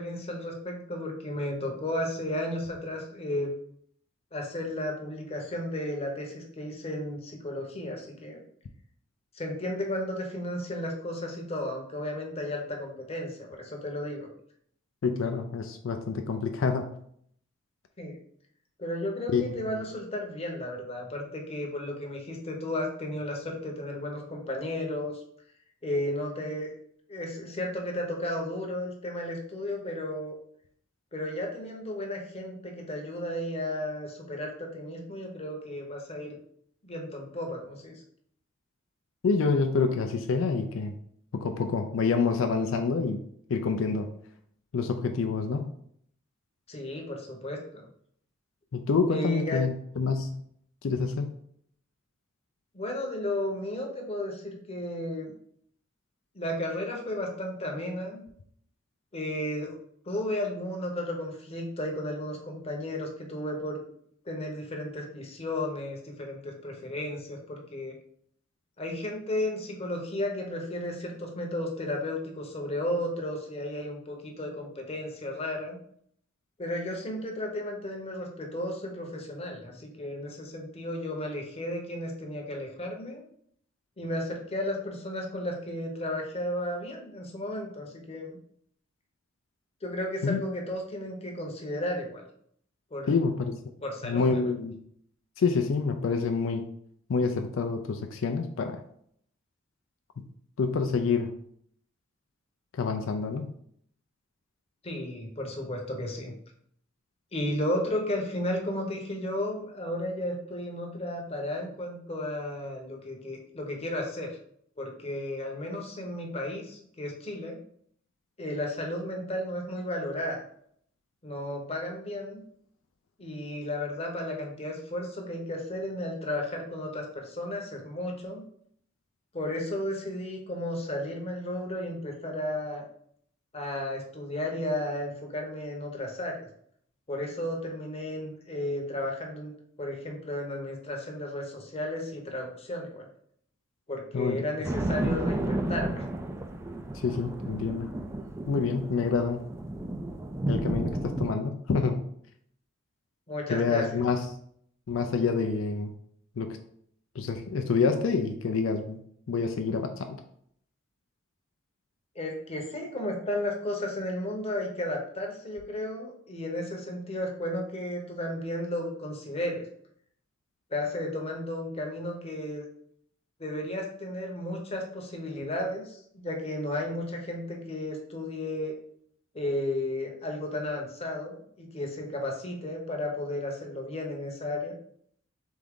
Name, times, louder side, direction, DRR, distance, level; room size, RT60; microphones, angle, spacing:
voice 1, 0.0-3.5 4.3-8.4 9.3-14.3 18.0-18.2 18.8-25.1 25.8-26.7 27.1-30.3 31.1-36.4 36.8-38.0 46.7-47.9 49.1-49.6 52.7-55.3 56.3-58.2 59.1-59.8 60.1-63.8 64.3-67.9 68.8-75.8 76.6-83.2 84.0-88.4 89.8-92.3 92.9-93.1 93.8-94.5 104.8-106.3 107.3-114.4 114.8-117.6 118.4-120.4 121.2-122.4 123.2-128.4 129.3-132.8 133.5-136.5 137.1-143.1 143.9-146.0 153.3-154.0 162.1-169.7 170.7-172.6 173.4-178.7 179.3-184.7, left 1 dB, 30° left, 1 dB, 0.8 m, -34 dB
voice 2, 15.0-16.9 19.3-19.5 39.2-40.9 41.3-43.2 43.5-44.1 44.7-45.7 48.7-50.4 50.8-51.3 90.2-90.4 93.1-93.6 94.0-94.7 95.4-96.6 97.1-98.8 100.2-100.3 100.6-101.3 102.7-103.5 144.1-144.4 146.9-147.9 148.5-149.4 150.5-152.1 153.5-154.3 154.9-155.9 156.4-156.6 157.2-159.0 159.3-160.2, left 4 dB, 75° left, 6 dB, 0.4 m, -27 dB
sound 1, 144.6-151.3, right 1 dB, 15° right, 0.3 m, -32 dB
3.8 x 3.6 x 3.6 m, 0.66 s
head